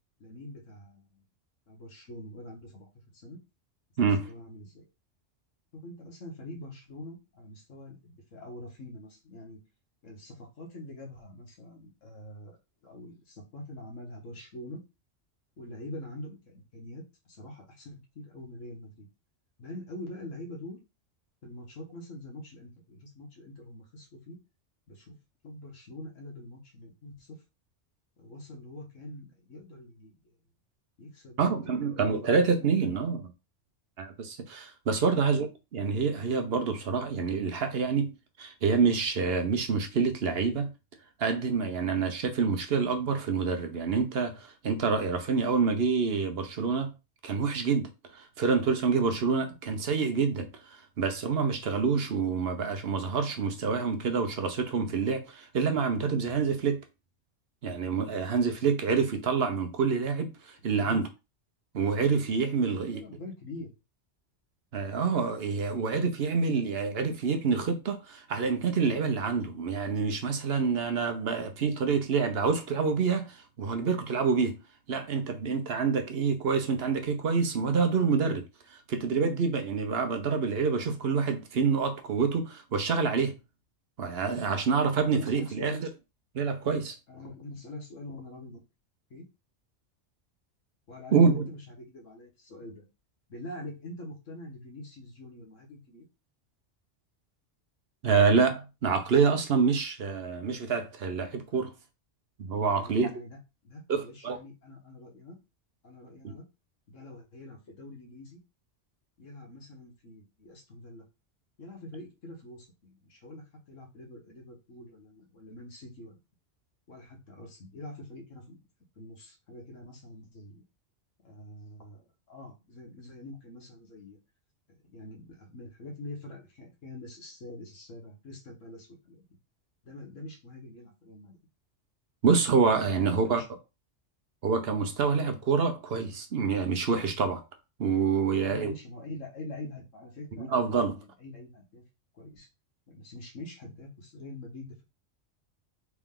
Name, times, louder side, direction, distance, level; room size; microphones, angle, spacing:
voice 1, 0.2-1.2 1.7-2.9 3.1-3.4 4.0-4.9 5.7-9.6 10.0-12.6 12.8-14.8 15.6-19.1 19.6-20.8 21.4-24.4 24.9-25.2 25.4-27.4 28.2-30.2 31.0-32.9 35.0-35.2 60.7-61.1 62.6-63.7 85.0-85.9 87.1-88.6 89.1-89.3 90.9-92.8 93.3-96.1 102.7-103.4 103.6-105.4 105.8-106.5 106.9-108.4 109.2-111.0 111.6-116.2 116.9-118.6 119.0-120.6 121.2-124.2 124.7-129.2 129.8-131.4 132.9-133.4 138.3-141.8 142.1-142.5 142.9-144.8, left 1 dB, 85° left, 1.7 m, -44 dB
voice 2, 4.0-4.3 31.4-33.3 34.0-38.1 38.4-40.7 41.2-46.9 47.2-56.8 57.6-61.0 61.7-63.0 64.7-74.6 74.9-78.4 78.7-83.4 84.0-85.8 86.3-87.0 91.1-91.5 98.0-101.7 102.4-103.1 103.9-104.4 106.2-106.3 132.2-133.4 134.4-137.4 137.8-138.7 140.4-140.9, right 5 dB, 60° right, 0.9 m, -27 dB
3.6 x 3.5 x 3.7 m
omnidirectional pair, 1.3 m